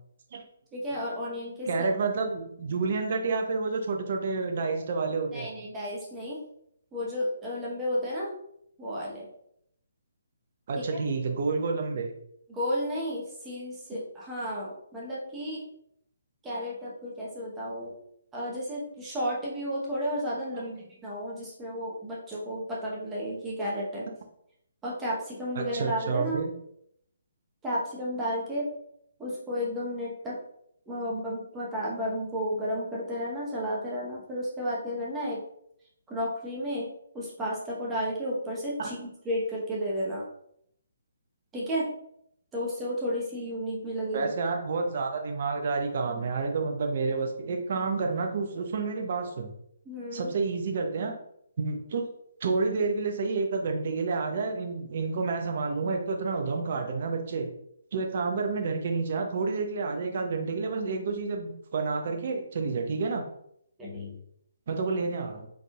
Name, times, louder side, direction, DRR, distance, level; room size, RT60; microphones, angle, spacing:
voice 1, 0.7-1.7 5.3-6.4 6.9-8.3 8.8-9.3 10.8-11.0 12.5-15.6 16.4-17.9 18.3-24.1 24.8-26.4 27.6-28.7 29.2-30.4 30.9-35.4 36.1-36.9 37.1-40.2 41.5-41.9 42.5-44.3 49.8-50.3 63.8-64.2, equal, 10° right, -6 dB, 1.1 m, -32 dB
voice 2, 1.7-5.5 10.7-12.1 20.5-20.6 25.6-26.5 38.8-38.9 44.1-49.5 50.1-51.1 51.6-52.0 52.4-57.5 57.9-63.2 64.7-65.5, right 4 dB, 45° right, 3 dB, 0.7 m, -29 dB
4.1 x 3.7 x 2.4 m, 0.72 s
figure-of-eight pair, 135°, 0 cm